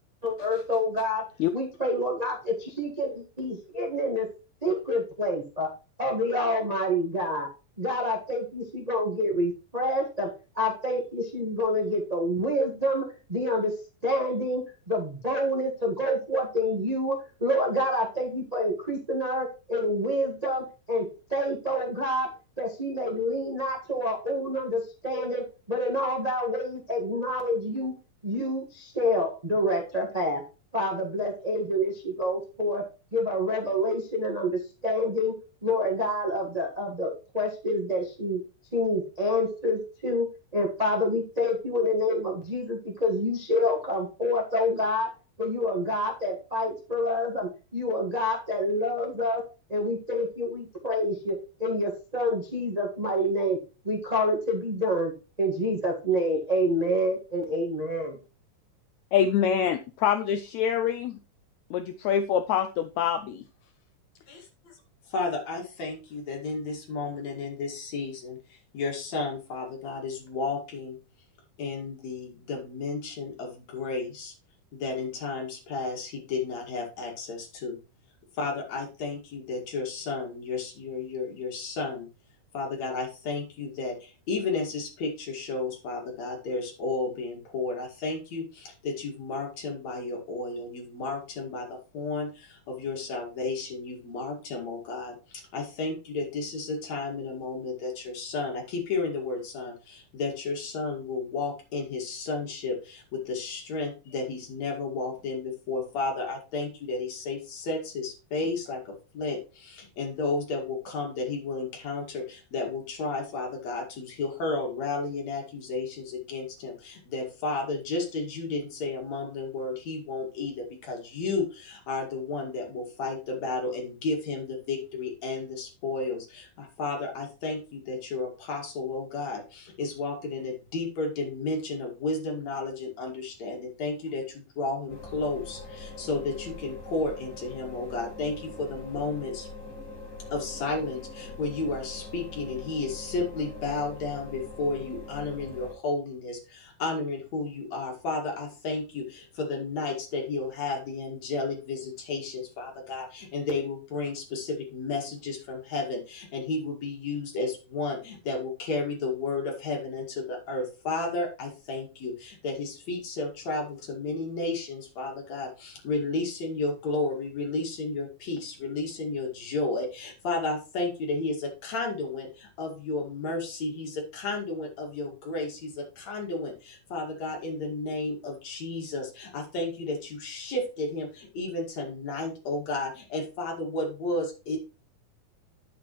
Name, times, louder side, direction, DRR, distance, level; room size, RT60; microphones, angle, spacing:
voice 1, 0.2-1.3 1.5-4.3 4.6-5.7 6.0-7.5 7.8-13.8 14.0-22.3 22.6-27.9 28.2-30.4 30.7-32.8 33.1-35.4 35.6-38.4 38.7-40.3 40.5-45.1 45.4-49.4 49.7-53.6 53.8-55.1 55.4-58.2, left 1 dB, 75° right, -1 dB, 0.3 m, -27 dB
voice 2, 59.1-61.2 61.7-63.4, left 9 dB, 80° left, 9 dB, 1.6 m, -25 dB
voice 3, 64.3-64.8 65.1-71.0 71.6-74.3 74.7-77.8 78.3-82.1 82.5-139.5 140.3-184.6, left 3 dB, 55° left, 1 dB, 3.2 m, -32 dB
sound 1, 134.9-145.7, left 3 dB, 25° left, 3.4 m, -42 dB
10.5 x 7.3 x 3.1 m, 0.31 s
omnidirectional pair, 3.9 m